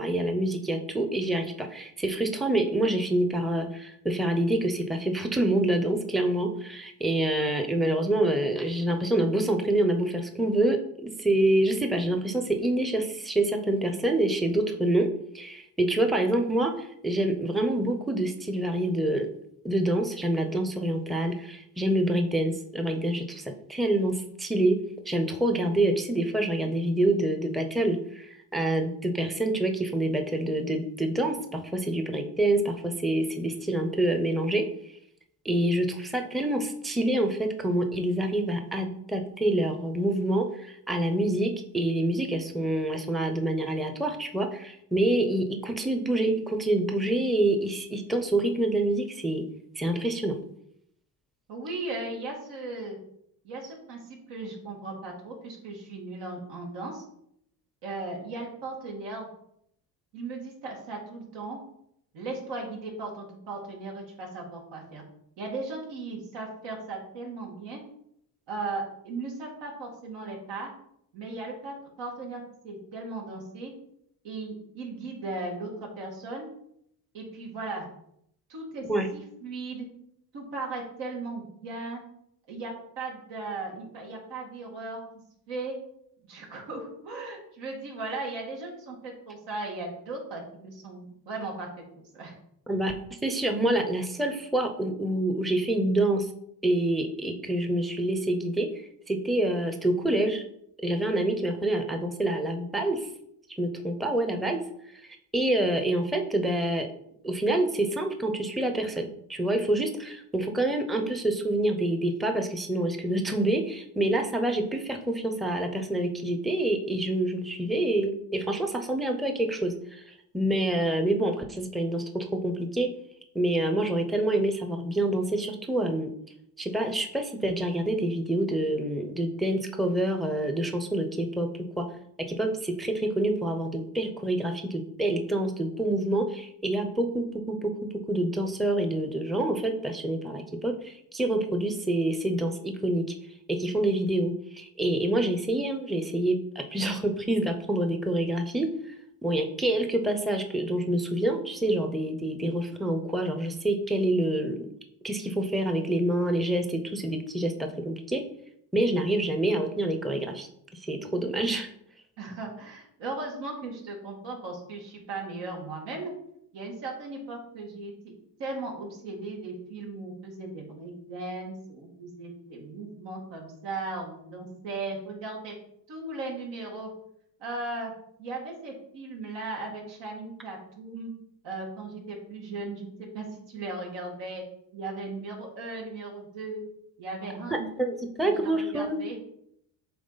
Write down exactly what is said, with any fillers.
Il y a la musique, il y a tout et j'y arrive pas. C'est frustrant, mais moi j'ai fini par euh, me faire à l'idée que c'est pas fait pour tout le monde la danse, clairement. Et, euh, et malheureusement, euh, j'ai l'impression on a beau s'entraîner, on a beau faire ce qu'on veut, c'est, je sais pas, j'ai l'impression que c'est inné chez, chez certaines personnes et chez d'autres non. Mais tu vois, par exemple, moi, j'aime vraiment beaucoup de styles variés de, de danse. J'aime la danse orientale, j'aime le breakdance. Le breakdance, je trouve ça tellement stylé. J'aime trop regarder, euh, tu sais, des fois, je regarde des vidéos de, de battle euh, de personnes, tu vois, qui font des battles de, de, de danse. Parfois, c'est du breakdance, parfois, c'est c'est des styles un peu euh, mélangés. Et je trouve ça tellement stylé, en fait, comment ils arrivent à adapter leurs mouvements à la musique. Et les musiques, elles sont, elles sont là de manière aléatoire, tu vois. Mais ils, ils continuent de bouger, ils continuent de bouger et ils, ils dansent au rythme de la musique. C'est, c'est impressionnant. Oui, euh, il y a ce, il y a ce principe que je comprends pas trop puisque je suis nulle en, en danse. Euh, Il y a le partenaire, il me dit ça, ça tout le temps. Laisse-toi guider par ton partenaire et tu vas savoir quoi faire. Il y a des gens qui savent faire ça tellement bien, euh, ils ne savent pas forcément les pas, mais il y a le pat- partenaire qui sait tellement danser et il guide euh, l'autre personne. Et puis voilà, tout est Ouais. si fluide, tout paraît tellement bien, il n'y a pas de, il pa- il y a pas d'erreur qui se fait. Du coup, je me dis, voilà, il y a des gens qui sont faits pour ça et il y a d'autres qui ne sont vraiment pas faits pour ça. Ah bah, c'est sûr. Moi, la, la seule fois où, où- où j'ai fait une danse et, et que je me suis laissée guider, c'était euh, c'était au collège. J'avais un ami qui m'apprenait à, à danser la, la valse, si je me trompe pas, ouais, la valse. Et, euh, et en fait, ben, au final, c'est simple quand tu suis la personne. Tu vois, il faut juste, bon, faut quand même un peu se souvenir des, des pas parce que sinon on risque de tomber. Mais là, ça va, j'ai pu faire confiance à la personne avec qui j'étais et, et je, je me suivais. Et, et franchement, ça ressemblait un peu à quelque chose. Mais, euh, mais bon, après, ça, c'est pas une danse trop trop compliquée. Mais euh, moi, j'aurais tellement aimé savoir bien danser, surtout, euh, je sais pas, je sais pas si t'as déjà regardé des vidéos de, de dance cover euh, de chansons de K-pop ou quoi. La K-pop, c'est très très connu pour avoir de belles chorégraphies, de belles danses, de beaux mouvements. Et il y a beaucoup, beaucoup, beaucoup, beaucoup de danseurs et de, de gens, en fait, passionnés par la K-pop, qui reproduisent ces, ces danses iconiques et qui font des vidéos. Et, et moi, j'ai essayé, hein, j'ai essayé à plusieurs reprises d'apprendre des chorégraphies. Bon, il y a quelques passages que, dont je me souviens, tu sais, genre des, des, des refrains ou quoi, genre je sais quel est le, le- qu'est-ce qu'il faut faire avec les mains, les gestes et tout, c'est des petits gestes pas très compliqués, mais je n'arrive jamais à retenir les chorégraphies. C'est trop dommage. Heureusement que je te comprends parce que je suis pas meilleure moi-même. Il y a une certaine époque que j'ai été tellement obsédée des films où on faisait des breakdance, on faisait des mouvements comme ça, on dansait, je regardais tous les numéros. Euh, il y avait ces films-là avec Channing Tatum euh, quand j'étais plus jeune. Je ne sais pas si tu les regardais. Il y avait numéro un, numéro deux. Il y avait Ça, ça me Honey dit que pas j'ai grand-chose. regardé.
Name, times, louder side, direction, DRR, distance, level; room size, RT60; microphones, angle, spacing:
voice 1, 0.0-15.1 15.3-19.3 19.6-23.4 23.7-24.8 25.1-34.7 35.4-49.4 49.8-50.4 78.9-79.1 92.7-92.9 93.2-96.3 96.6-98.7 99.1-100.4 100.8-103.0 103.6-104.6 105.3-106.9 107.2-122.9 123.3-126.1 126.6-131.5 131.8-131.9 132.3-143.0 143.5-148.7 149.2-154.6 155.0-158.2 158.7-160.5 160.9-161.7 187.8-189.0, right 1 dB, ahead, 5 dB, 0.7 m, -27 dB
voice 2, 51.5-53.0 53.4-57.0 57.8-59.3 60.1-61.6 62.1-65.0 65.4-67.8 68.5-70.7 71.1-73.7 74.2-76.5 77.1-77.9 78.5-78.8 79.1-79.9 80.3-82.0 82.5-85.0 85.5-85.7 86.3-91.7 92.1-92.3 162.2-166.1 166.5-167.9 168.4-175.5 175.9-176.9 177.4-177.9 178.2-181.1 181.4-184.4 184.7-186.6 187.0-187.9 188.2-189.2, right 3 dB, 75° right, 0 dB, 2.1 m, -37 dB
7.7 x 3.0 x 4.0 m, 0.73 s
cardioid pair, 90°, 43 cm